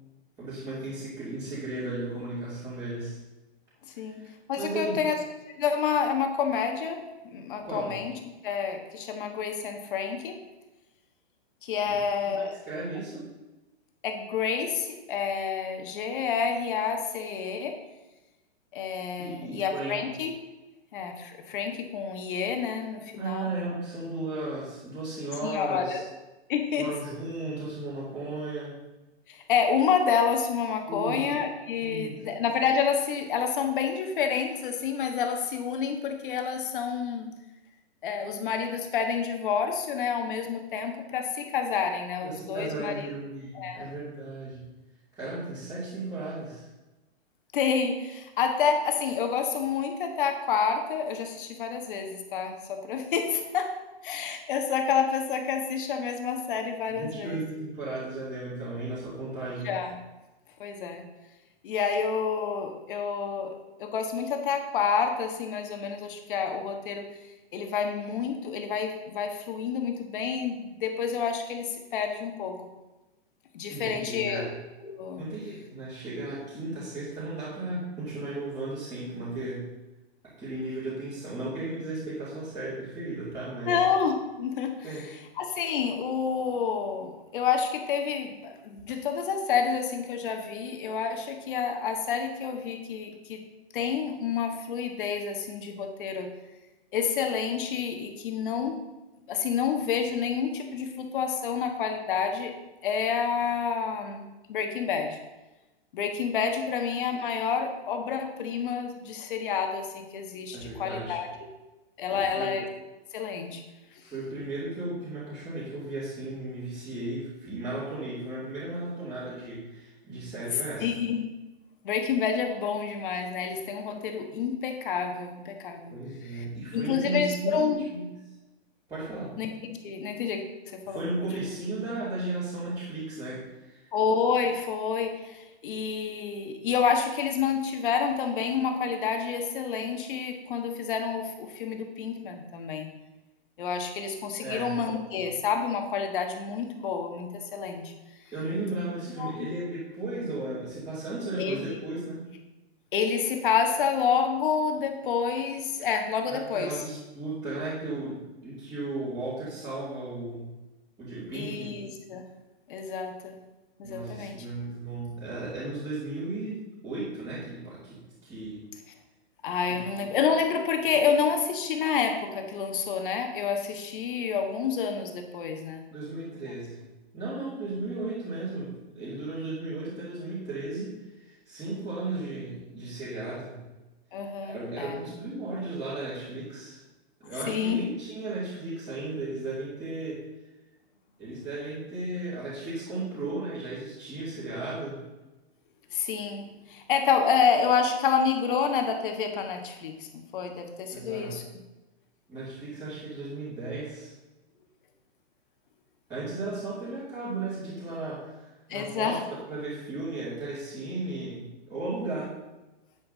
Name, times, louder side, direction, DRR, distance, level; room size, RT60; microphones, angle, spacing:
voice 1, 0.4-3.2 4.0-4.3 4.6-5.0 7.6-7.9 11.8-11.9 12.2-13.3 19.2-20.2 23.2-26.1 26.7-28.7 30.9-31.3 31.8-32.2 42.2-44.7 45.1-46.7 56.9-59.8 73.7-74.5 75.2-79.7 80.2-83.7 84.8-85.0 110.5-111.2 112.1-112.5 114.0-120.9 125.9-128.1 128.9-129.3 130.8-133.9 144.4-144.8 148.3-152.3 156.3-160.5 161.0-161.7 163.8-166.6 166.8-168.6 169.7-170.0 175.9-176.8 177.1-183.7 184.4-186.8 187.2-190.2 191.2-195.0 200.9-201.4 202.3-204.1 206.1-209.2 209.5-212.3, right 2 dB, 10° right, -12 dB, 3.0 m, -35 dB
voice 2, 3.8-4.2 4.5-5.2 5.5-10.4 11.6-12.5 14.0-17.7 18.7-20.3 20.9-23.5 25.4-26.0 26.5-26.9 29.3-37.3 38.0-43.1 43.5-43.9 47.5-53.7 54.0-57.4 59.6-60.0 60.6-61.0 61.6-67.1 67.5-72.7 73.5-74.5 74.8-75.2 83.6-85.0 85.4-93.4 93.7-96.3 96.9-98.8 99.3-102.5 102.8-105.2 105.9-111.3 112.0-112.7 113.1-113.6 120.8-121.3 121.8-125.9 126.3-126.4 126.7-127.9 129.4-129.5 129.8-131.0 133.9-142.9 143.6-147.9 149.2-149.4 151.4-151.8 152.9-156.8 161.3-162.2 162.7-163.4 163.8-164.4 169.4-175.8 184.1-185.1 187.5-187.8 195.9-201.4 208.7-209.2, left 6 dB, 50° left, 5 dB, 1.4 m, -29 dB
8.4 x 8.3 x 4.0 m, 1.1 s
hypercardioid pair, 160°, 32 cm